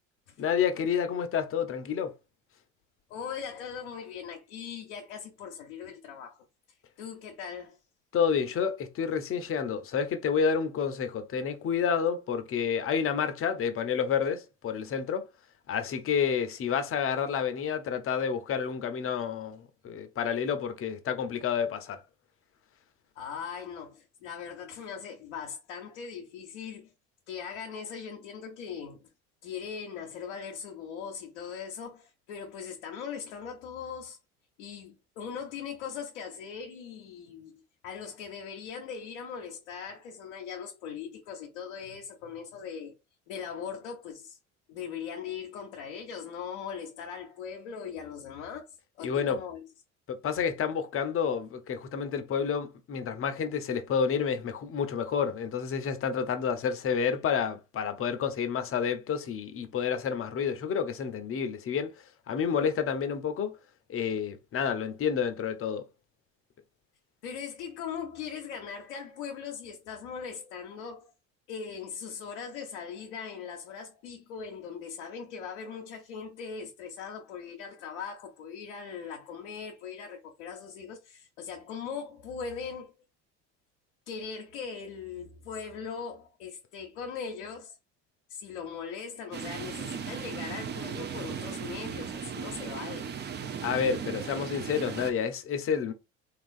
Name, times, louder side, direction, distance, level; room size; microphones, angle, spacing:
voice 1, 0.4-2.1 8.1-15.3 15.7-22.0 49.0-49.4 50.1-61.9 62.3-63.6 63.9-65.9 93.6-95.9, left 7 dB, 40° left, 0.6 m, -29 dB
voice 2, 3.1-6.4 7.0-7.8 23.2-26.9 27.3-29.1 29.4-34.2 34.6-42.9 43.3-44.4 44.7-49.7 67.2-71.1 71.5-82.9 84.1-87.8 88.3-93.1, left 6 dB, 85° left, 0.6 m, -40 dB
sound 1, 89.3-95.1, right 7 dB, 30° right, 0.5 m, -37 dB
2.9 x 2.4 x 2.5 m
hypercardioid pair, 75°, 35 cm